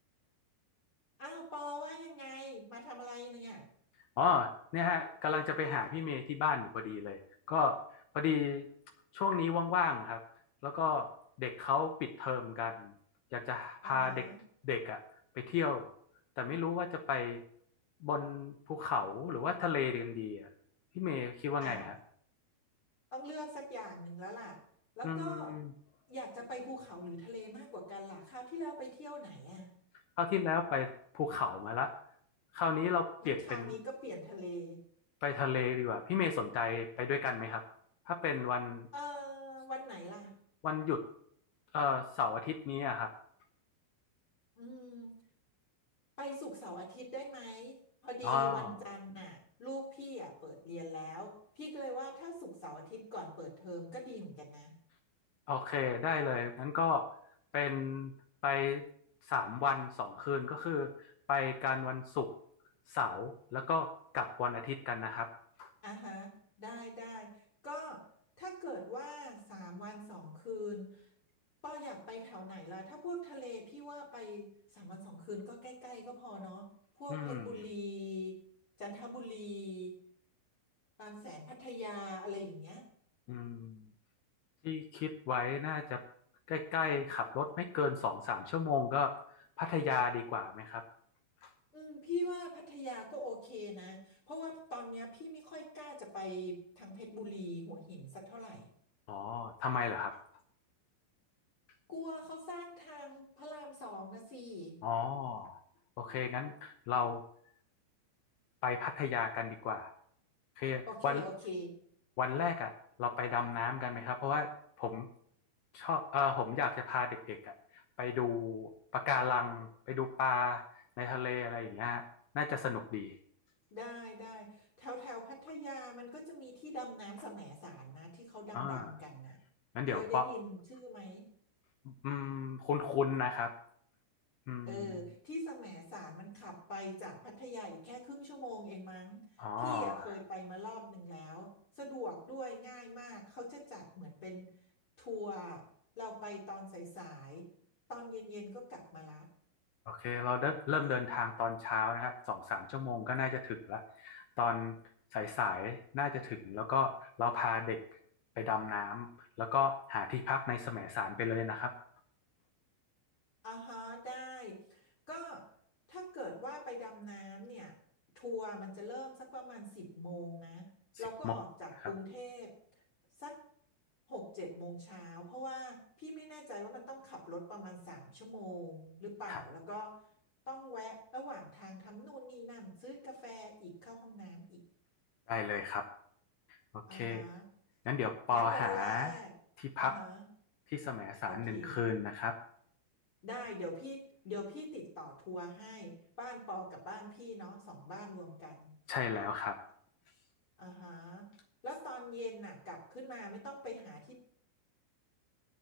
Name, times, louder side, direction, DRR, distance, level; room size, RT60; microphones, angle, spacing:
voice 1, 1.2-3.7 13.8-14.4 21.6-21.9 23.1-24.6 25.0-25.6 26.1-29.7 33.2-34.8 38.9-40.3 44.6-45.2 46.2-47.8 48.0-54.7 65.8-66.3 66.6-67.3 67.6-68.0 68.4-71.1 71.6-76.7 77.0-78.4 78.8-80.0 81.0-82.9 91.7-98.7 101.9-104.7 110.9-111.7 123.7-129.4 129.9-131.2 134.7-139.2 139.6-141.5 141.8-144.5 145.0-145.6 146.0-147.5 147.9-149.3 163.4-164.8 165.1-165.5 165.9-167.7 168.1-170.7 171.0-172.5 173.2-173.4 174.1-180.0 180.5-184.6 186.9-187.4 188.3-189.3 189.8-190.2 191.3-191.8 193.2-198.7 200.6-201.2 201.6-204.1, left 1 dB, 35° left, 0 dB, 3.0 m, -44 dB
voice 2, 4.2-7.2 7.5-8.7 9.1-10.2 10.6-11.1 11.4-12.9 13.3-14.3 14.6-15.0 15.4-15.9 16.4-17.4 18.0-20.5 21.0-22.0 25.0-25.7 30.2-30.9 31.1-31.9 32.5-33.7 35.2-37.6 38.1-38.9 40.6-41.0 41.7-43.1 48.2-48.7 55.5-57.1 57.5-58.1 58.4-58.8 59.3-62.3 62.9-65.3 65.6-65.7 77.1-77.5 83.3-83.9 84.6-86.0 86.5-89.1 89.6-90.8 91.4-91.5 99.1-100.2 104.8-105.6 106.0-107.2 108.6-109.9 110.6-111.2 112.2-112.7 113.0-114.5 114.8-115.1 115.7-120.6 121.0-122.0 122.4-123.1 128.5-128.9 129.8-130.3 132.0-133.5 134.5-134.9 139.4-140.1 149.9-154.8 155.1-157.8 158.4-159.1 159.4-161.7 171.2-171.3 171.8-171.9 179.3-179.4 185.3-185.9 186.9-187.2 187.9-189.2 189.6-190.0 190.7-192.4 198.9-199.6, left 6 dB, 75° left, 6 dB, 2.5 m, -34 dB
24.5 x 9.0 x 2.9 m, 0.64 s
omnidirectional pair, 5.4 m